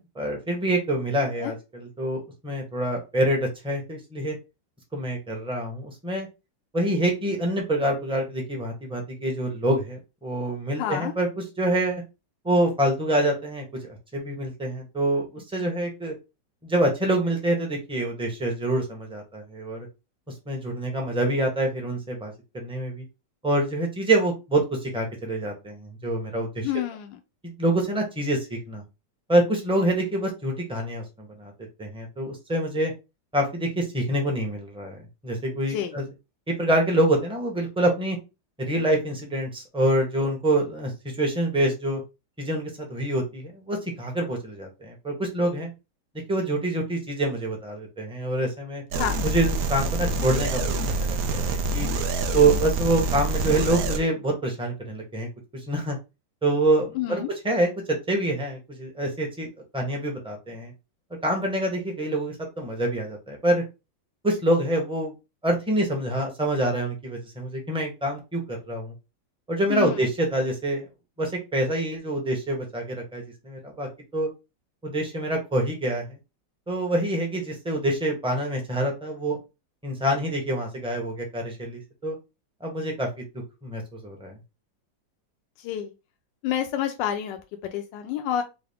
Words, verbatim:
पर फिर भी एक मिला है है? आजकल तो उसमें थोड़ा पे रेट अच्छा है तो इसलिए उसको मैं कर रहा हूँ। उसमें वही है कि अन्य प्रकार-प्रकार के देखिए भाँति-भाँति के जो लोग हैं वो मिलते हैं हाँ। पर कुछ जो है वो फालतू के आ जाते हैं, कुछ अच्छे भी मिलते हैं। तो उससे जो है एक जब अच्छे लोग मिलते हैं तो देखिए उद्देश्य ज़रूर समझ आता है और उसमें जुड़ने का मज़ा भी आता है फिर उनसे बातचीत करने में भी। और जो है चीज़ें वो बहुत कुछ सिखा के चले जाते हैं, जो मेरा उद्देश्य था हुँ। कि लोगों से ना चीज़ें सीखना। पर कुछ लोग हैं देखिए बस झूठी कहानियाँ उसमें बना देते हैं, तो उससे मुझे काफ़ी देखिए सीखने को नहीं मिल रहा है। जैसे कोई जी। अ, कई प्रकार के लोग होते हैं ना, वो बिल्कुल अपनी रियल लाइफ़ इंसिडेंट्स और जो उनको अ, सिचुएशन बेस्ड जो चीज़ें उनके साथ हुई होती हैं, वो सिखा कर वो चले जाते हैं। पर कुछ लोग हैं, देखिए वो झूठी-झूठी चीज़ें मुझे बता देते हैं और ऐसे में हाँ। मुझे उस काम को ना छोड़ने का मन करने लग गया है कि तो बस वो काम में जो है लोग मुझे बहुत परेशान करने लग गए हैं कुछ-कुछ ना। तो वो पर हुँ। कुछ है, कुछ अच्छे भी हैं, कुछ ऐसी-अच्छी कहानियाँ भी बताते हैं और काम करने का देखिए कई लोगों के साथ तो मज़ा भी आ जाता है। पर कुछ लोग हैं वो अर्थ ही नहीं समझा समझ आ रहा है उनकी वज़ह से मुझे कि मैं ये काम क्यों कर रहा हूँ? और जो मेरा हुँ। उद्देश्य था जैसे बस एक पैसा ही है जो उद्देश्य बचा के रखा है जिसने मेरा, बाकी तो उद्देश्य मेरा खो ही गया है। तो वही है कि जिससे उद्देश्य पाना मैं चाह रहा था वो इंसान ही देखिए वहाँ से गायब हो गया कार्यशैली से, तो अब मुझे काफ़ी दुःख महसूस हो रहा है। जी, मैं समझ पा रही हूँ आपकी परेशानी और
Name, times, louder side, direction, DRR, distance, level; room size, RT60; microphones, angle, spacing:
voice 1, 0.0-4.4 4.9-6.3 6.7-11.3 11.6-12.0 12.4-13.6 14.1-16.1 16.6-19.9 20.5-23.0 23.4-26.7 27.4-28.8 29.3-31.5 31.8-32.9 33.3-35.0 35.2-36.0 36.5-38.2 38.6-40.9 41.2-42.0 42.4-45.7 46.3-48.8 49.2-51.9 52.3-55.3 55.7-56.0 56.4-59.5 59.7-60.7 61.2-63.6 64.2-65.1 65.4-68.9 69.5-70.9 71.2-74.3 74.8-76.0 76.7-79.4 79.8-82.2 82.6-83.1 83.6-84.3, right 1 dB, 5° right, 1 dB, 0.6 m, -26 dB
voice 2, 10.8-11.1 15.6-15.7 26.6-27.2 35.7-35.9 48.9-49.2 56.9-57.3 69.7-70.0 85.6-85.9 86.4-88.4, left 10 dB, 80° left, 4 dB, 1.2 m, -29 dB
sound 1, 48.9-54.0, right 2 dB, 70° right, 0.9 m, -26 dB
4.7 x 2.1 x 3.4 m, 0.26 s
omnidirectional pair, 2.0 m